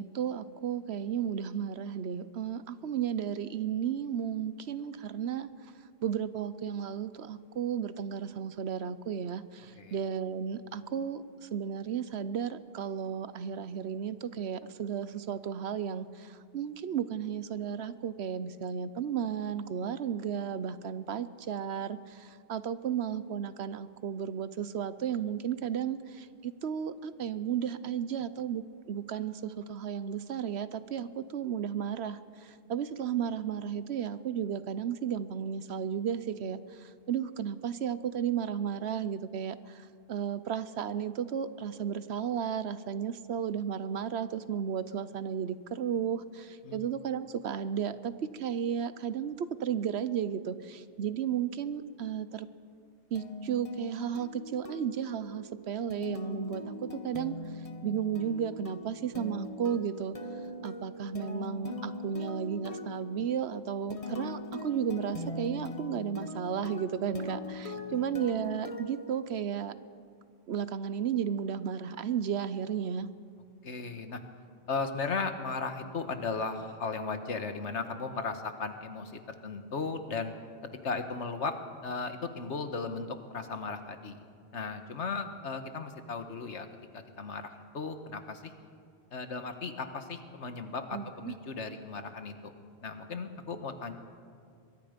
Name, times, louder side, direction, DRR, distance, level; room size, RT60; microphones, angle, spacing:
voice 1, 0.0-5.5 6.0-52.5 53.1-57.3 57.8-60.2 60.6-69.8 70.5-73.1 90.9-91.3, right 8 dB, 65° right, 14 dB, 0.9 m, -34 dB
sound 1, 53.1-69.8, left 2 dB, 30° left, 1.2 m, -41 dB
voice 2, 73.6-74.2 74.7-80.3 80.8-81.6 81.8-84.2 84.5-86.7 86.9-88.5 89.1-92.5 92.8-93.9, left 4 dB, 70° left, 8 dB, 1.6 m, -36 dB
23.0 x 22.5 x 5.2 m, 2.3 s
omnidirectional pair, 1.2 m